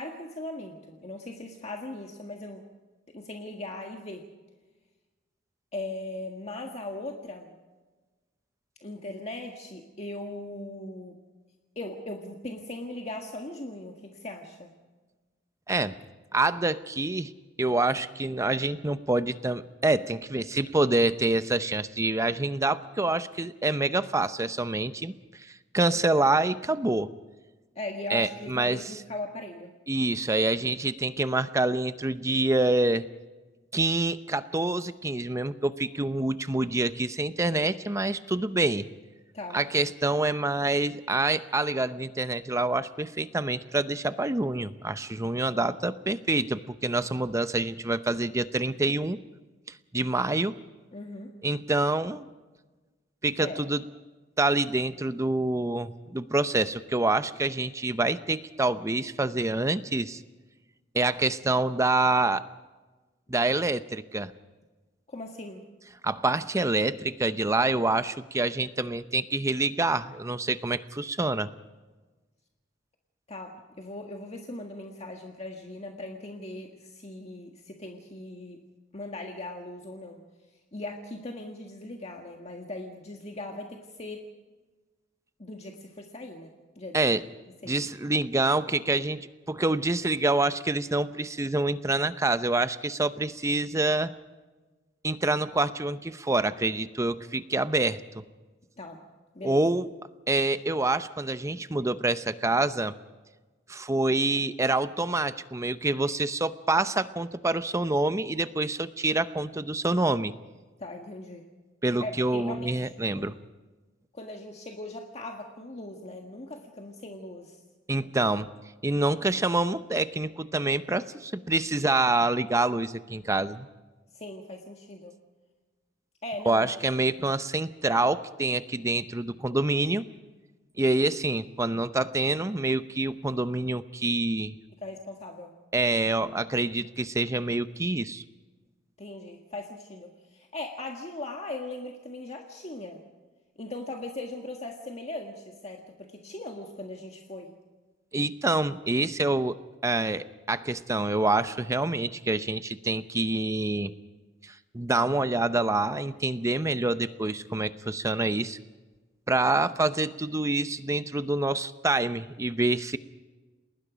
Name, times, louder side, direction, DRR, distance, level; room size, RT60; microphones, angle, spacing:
voice 1, 0.0-2.6 3.1-4.2 5.7-7.5 8.8-11.2 11.7-14.7 27.7-29.7 39.3-39.6 50.9-51.3 53.4-53.6 65.1-65.6 73.3-78.6 78.9-80.2 80.7-84.2 85.4-87.0 87.6-87.8 98.8-99.0 99.3-99.7 110.8-111.4 112.0-113.3 114.1-117.6 124.1-125.1 126.2-126.7 134.8-135.5 139.0-143.0 143.6-147.5, left 2 dB, 35° left, 2 dB, 1.7 m, -39 dB
voice 2, 16.3-17.3 17.6-27.1 28.1-29.0 29.9-33.1 33.7-38.9 39.5-49.2 49.7-50.5 51.4-52.3 53.2-53.8 54.4-60.2 60.9-62.4 63.3-64.3 66.0-71.5 86.9-87.2 87.6-94.1 95.0-98.2 99.4-99.9 100.3-102.9 103.7-110.3 111.8-113.3 117.9-118.5 118.8-123.7 126.5-130.0 130.8-134.5 135.7-138.2 148.1-153.9 154.4-158.6 159.3-163.0, right 2 dB, 15° right, 13 dB, 0.7 m, -26 dB
30.0 x 19.5 x 5.1 m, 1.2 s
head